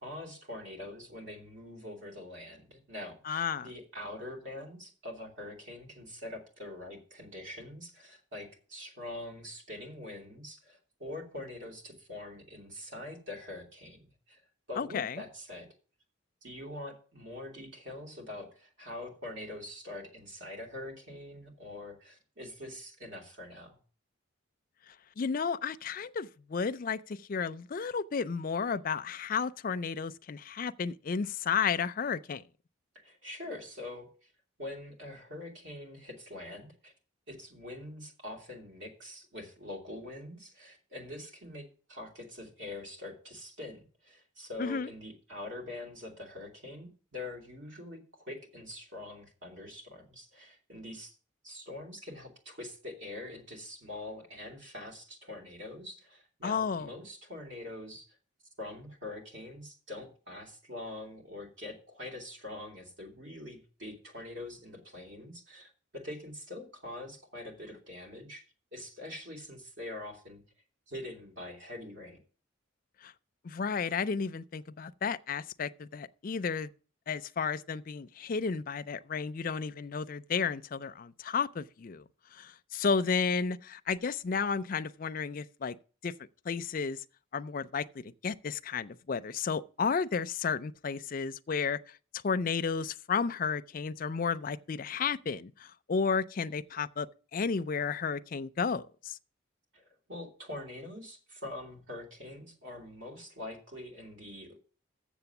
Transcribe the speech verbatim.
cause tornadoes when they move over the land. Now, Ah, the outer bands of a hurricane can set up the right conditions, like strong spinning winds, for tornadoes to form inside the hurricane. But with okay. that said, do you want more details about how tornadoes start inside a hurricane, or is this enough for now? You know, I kind of would like to hear a little bit more about how tornadoes can happen inside a hurricane. Sure. So when a hurricane hits land, its winds often mix with local winds, and this can make pockets of air start to spin. So Hmm. in the outer bands of the hurricane, there are usually quick and strong thunderstorms, and these storms can help twist the air into small and fast tornadoes. Now, Oh, most tornadoes from hurricanes don't last long or get quite as strong as the really big tornadoes in the plains, but they can still cause quite a bit of damage, especially since they are often hidden by heavy rain. right. I didn't even think about that aspect of that either. As far as them being hidden by that rain, you don't even know they're there until they're on top of you. So then I guess now I'm kind of wondering if like different places are more likely to get this kind of weather. So are there certain places where tornadoes from hurricanes are more likely to happen, or can they pop up anywhere a hurricane goes? Well, tornadoes from hurricanes are most likely in the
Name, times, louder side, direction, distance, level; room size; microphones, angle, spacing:
voice 1, 0.0-14.4 14.7-15.7 16.4-23.8 32.9-34.3 34.6-36.9 37.3-51.2 51.4-58.1 58.6-68.4 68.7-70.4 70.9-72.2 99.7-104.6, left 1 dB, 60° right, 2.8 m, -44 dB
voice 2, 3.3-3.7 14.8-15.2 25.2-32.4 44.6-44.9 56.4-56.9 73.0-73.1 73.4-76.7 77.1-82.0 82.3-85.8 86.0-86.1 86.5-87.0 87.3-91.8 92.2-97.1 97.3-99.2, left 5 dB, 45° left, 0.4 m, -32 dB
7.2 x 7.0 x 7.0 m
head